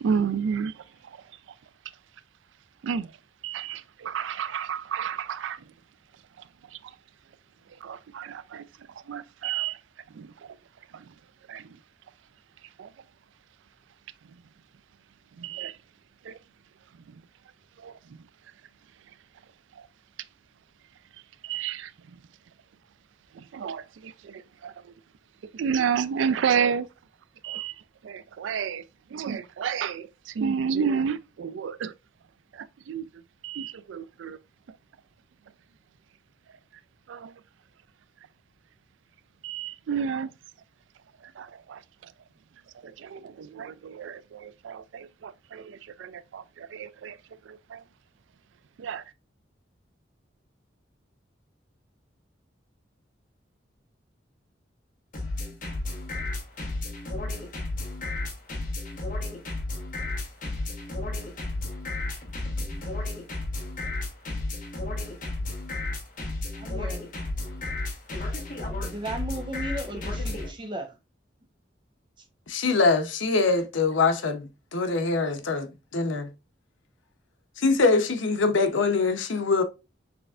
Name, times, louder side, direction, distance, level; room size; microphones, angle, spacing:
voice 1, 0.0-1.2 2.8-3.1 3.4-5.6 6.7-6.9 7.8-8.6 9.1-9.8 10.1-10.6 10.9-11.1 11.5-11.8 12.8-12.9 15.4-15.8 16.2-16.4 17.1-17.2 17.8-18.2 19.8-19.9 21.4-21.9 23.3-24.9 25.5-26.9 27.4-27.7 28.0-28.8 29.1-31.9 32.5-33.1 33.4-34.4 34.7-34.8 37.1-37.3 39.4-40.3 41.2-42.1 42.8-47.2 47.4-47.8 48.8-49.0, right 7 dB, 85° right, 0.3 m, -31 dB
sound 1, 55.1-70.5, left 2 dB, 45° left, 1.3 m, -32 dB
voice 2, 66.6-67.0 68.8-71.0 72.2-72.3, right 1 dB, 25° right, 0.8 m, -35 dB
voice 3, 72.5-75.7 75.9-76.3 77.6-79.6, left 3 dB, 90° left, 0.7 m, -23 dB
6.0 x 3.3 x 2.4 m
head